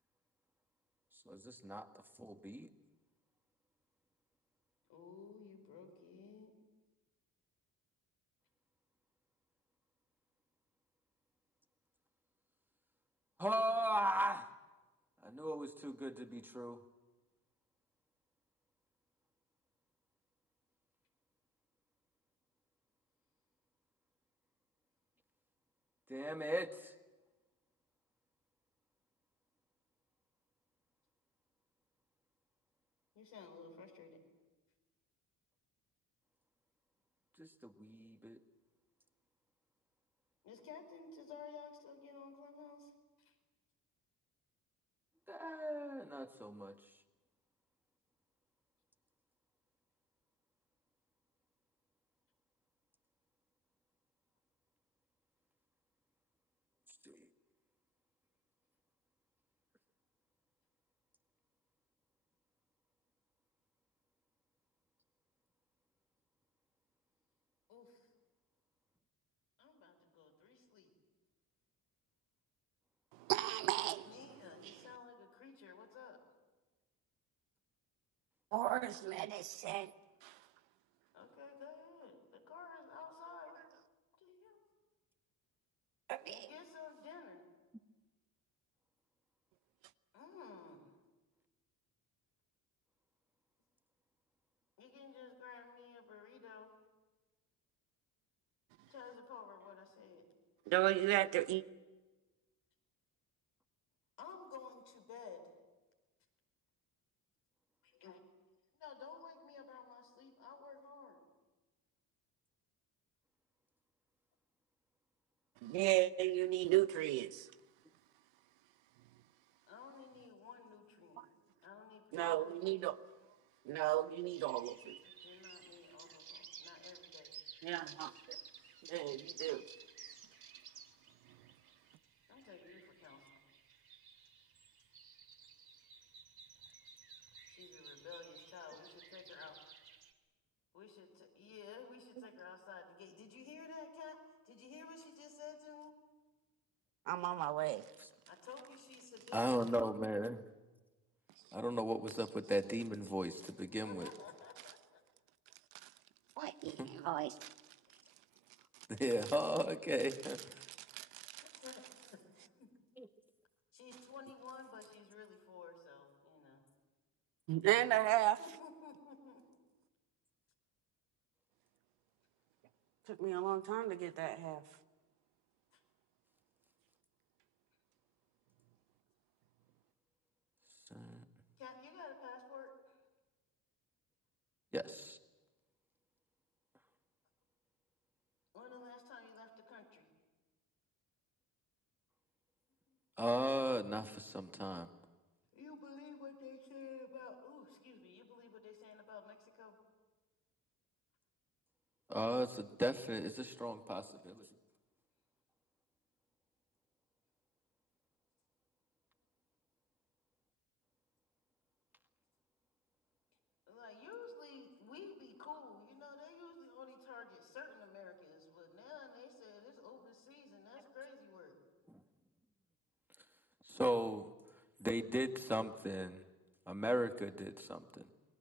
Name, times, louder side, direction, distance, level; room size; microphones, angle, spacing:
voice 1, 1.1-1.9 2.2-2.7 13.4-14.5 15.2-16.8 26.1-26.9 37.4-38.4 45.3-46.8 57.0-57.3 148.0-148.1 149.3-150.4 151.5-154.1 156.7-156.9 158.9-160.6 163.0-163.1 180.9-181.2 184.7-185.2 193.2-194.9 202.1-204.5 223.6-224.3 224.8-226.2 226.7-228.1, equal, 5° right, 2.0 m, -38 dB
voice 2, 4.9-6.5 33.1-34.2 40.4-42.9 43.2-43.3 67.7-68.1 69.6-70.9 73.7-76.2 81.1-83.6 84.2-84.6 86.2-87.4 90.1-91.0 94.8-96.7 98.9-100.3 104.2-105.5 107.8-108.2 108.7-111.2 119.7-121.2 121.6-122.5 125.0-127.3 132.3-133.4 137.5-139.6 140.7-144.2 144.4-145.9 148.3-149.6 153.7-155.0 161.4-162.7 163.7-166.6 168.4-169.4 175.7-175.8 181.6-183.0 188.5-190.1 195.5-199.8 213.7-221.6, left 6 dB, 70° left, 5.1 m, -54 dB
voice 3, 73.2-74.1 78.5-79.9 80.2-80.3 86.1-86.5 100.7-101.6 115.6-117.5 121.2-121.3 122.1-123.0 123.7-125.0 127.6-128.1 128.9-129.6 147.1-147.8 156.4-157.5 160.9-161.4 167.5-168.4 173.1-174.6, right 17 dB, 75° right, 1.0 m, -35 dB
sound 1, 124.3-140.1, right 7 dB, 55° right, 3.2 m, -56 dB
29.0 x 21.0 x 7.7 m
hypercardioid pair, 50°, 45 cm